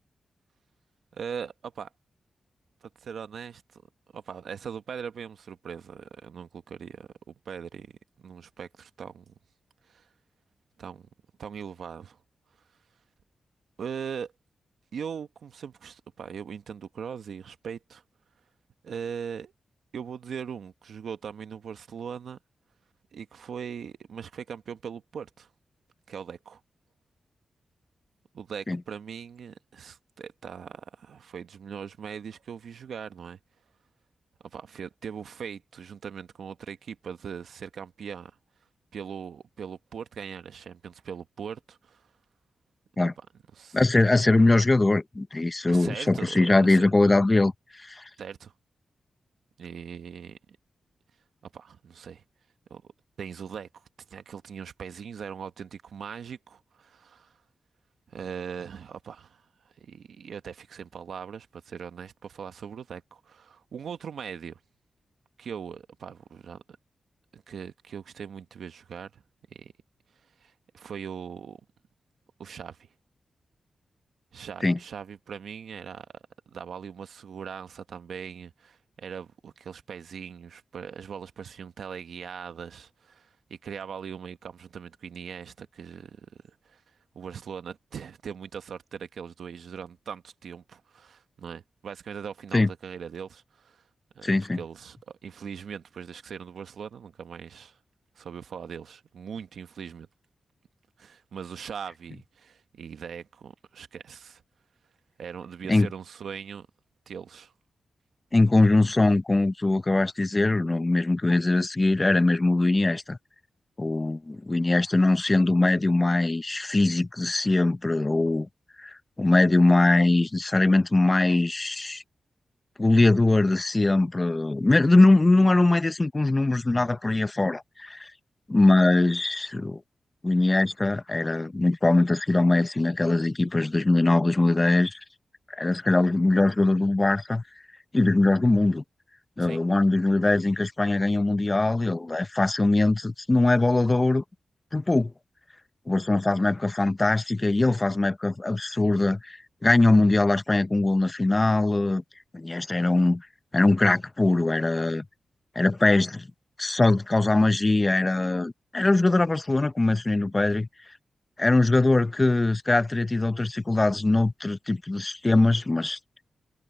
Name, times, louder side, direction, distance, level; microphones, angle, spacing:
voice 1, 1.1-1.9 2.8-3.8 4.1-7.1 7.4-7.9 8.2-9.3 9.9-10.1 10.8-11.1 11.4-12.2 13.8-14.3 14.9-18.0 18.8-19.5 19.9-22.4 23.1-25.5 26.1-26.6 28.3-33.4 34.5-38.3 38.9-42.1 43.0-43.3 43.5-43.8 45.7-46.9 48.2-48.5 49.6-50.4 51.5-52.2 52.7-52.8 53.2-53.8 54.1-57.4 58.1-59.4 59.8-64.6 65.4-66.6 67.3-69.2 69.5-69.7 70.4-71.6 72.4-72.9 74.3-76.2 76.5-86.3 86.6-86.8 87.1-93.8 94.1-94.3 94.5-97.8 98.1-100.1 101.0-104.4 105.2-106.7 107.1-107.5 139.4-139.6, right 7 dB, 80° right, 1.0 m, -40 dB
voice 2, 43.7-47.5 47.8-48.0 74.6-74.8 92.5-92.7 94.2-94.6 105.7-105.9 108.3-113.2 113.8-118.5 118.8-122.0 122.8-128.1 128.5-129.8 130.2-135.0 135.5-137.4 137.9-138.8 139.4-144.2 144.7-145.1 145.9-152.0 152.3-153.3 153.5-155.0 155.6-156.3 156.6-160.7 161.4-166.0, left 2 dB, 25° left, 0.7 m, -22 dB
cardioid pair, 90°, 0 cm